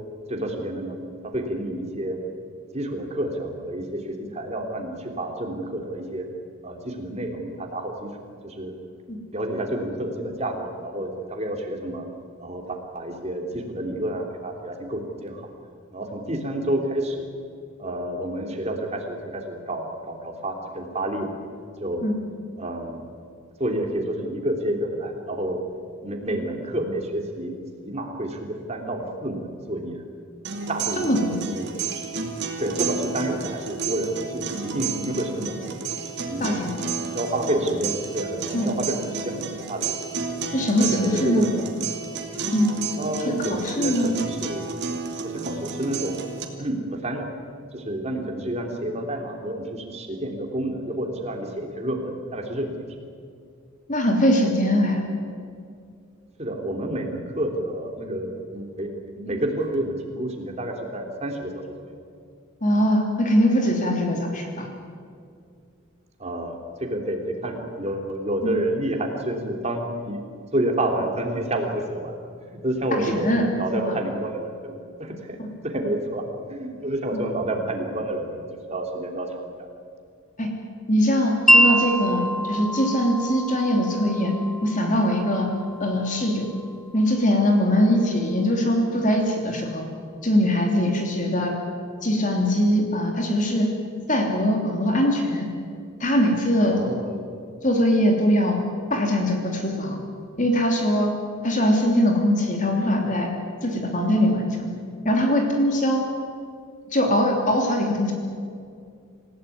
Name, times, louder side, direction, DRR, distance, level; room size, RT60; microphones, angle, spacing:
voice 1, 0.3-1.0 1.2-2.2 2.7-6.3 6.6-8.2 8.4-8.7 9.3-12.1 12.4-15.5 15.9-17.2 17.8-21.3 21.8-22.1 22.6-23.0 23.6-25.6 26.0-27.5 27.8-30.0 30.7-32.0 32.6-35.6 36.2-36.6 37.1-40.0 40.8-41.6 43.0-44.6 45.2-46.2 46.6-47.3 47.7-52.7 56.4-61.9 66.2-72.2 72.5-75.4 75.6-79.3 79.6-79.7 96.7-97.2, right 1 dB, 30° right, 2 dB, 3.2 m, -29 dB
sound 1, 30.4-46.4, right 5 dB, 50° right, 2.4 m, -31 dB
voice 2, 31.0-31.4 36.4-36.7 38.5-38.7 40.5-41.5 42.5-42.7 43.3-44.1 53.9-55.1 62.6-64.7 68.4-68.5 72.9-73.5 73.7-73.9 77.1-77.2 80.4-80.5 80.9-84.3 84.6-85.5 85.8-86.5 86.9-89.9 90.2-91.6 92.0-93.7 94.1-95.5 96.0-96.8 97.6-98.6 98.9-100.0 100.4-101.1 101.4-103.3 103.6-104.7 105.0-106.1 106.9-108.1, equal, 35° left, 2 dB, 3.1 m, -22 dB
Wind chime, 81.5-87.6, equal, ahead, 0.7 m, -25 dB
27.5 x 16.5 x 9.4 m, 2.3 s
head